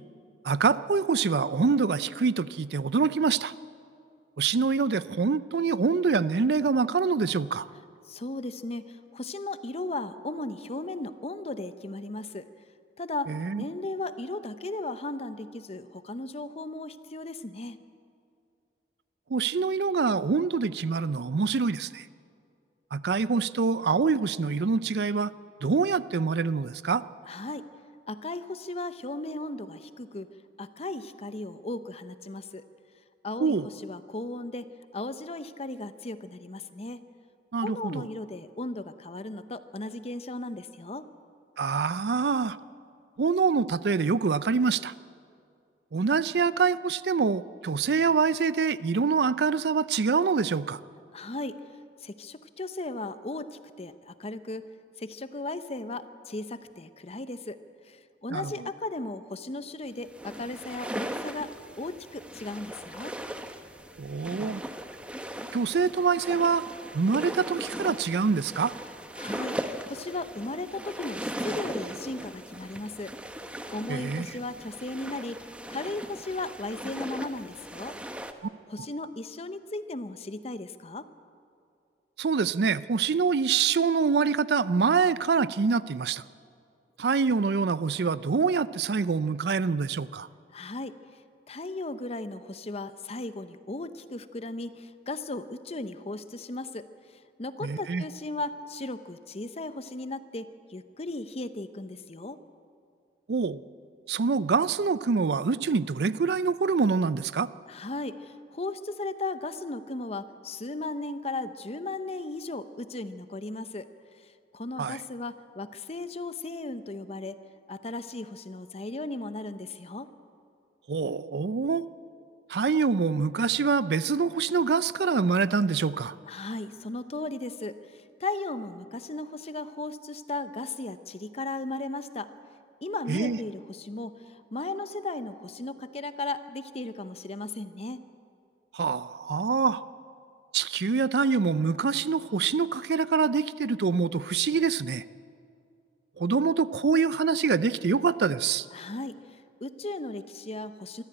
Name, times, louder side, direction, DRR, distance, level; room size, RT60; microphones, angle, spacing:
voice 1, 0.4-3.5 4.4-7.7 13.3-13.6 19.3-22.1 22.9-25.3 25.6-27.0 33.4-33.7 37.5-38.1 41.6-42.6 43.2-44.9 45.9-50.8 58.3-58.5 64.0-64.6 65.5-66.6 66.9-68.7 73.9-74.3 82.2-86.2 87.0-90.3 97.6-98.0 103.3-103.6 104.1-107.5 114.8-115.0 120.9-121.8 122.5-126.1 133.1-133.4 138.7-139.8 140.5-145.0 146.2-148.7, right 5 dB, 65° right, 17 dB, 0.4 m, -25 dB
voice 2, 8.1-12.5 13.0-17.8 27.3-27.7 28.1-30.3 30.6-32.6 33.2-37.0 37.6-41.1 51.1-51.6 52.0-54.6 55.0-57.6 57.9-61.5 61.8-63.1 69.2-69.6 69.9-73.1 73.7-75.4 75.7-77.9 78.7-81.0 90.5-90.9 91.5-96.8 97.1-102.4 107.7-113.9 114.2-117.4 117.7-120.1 126.3-132.3 132.8-138.0 148.7-151.0, left 2 dB, 35° left, 12 dB, 0.8 m, -36 dB
issyk kul, 60.1-78.3, right 1 dB, 5° right, 0.9 m, -38 dB
23.5 x 14.0 x 8.8 m, 2.4 s
head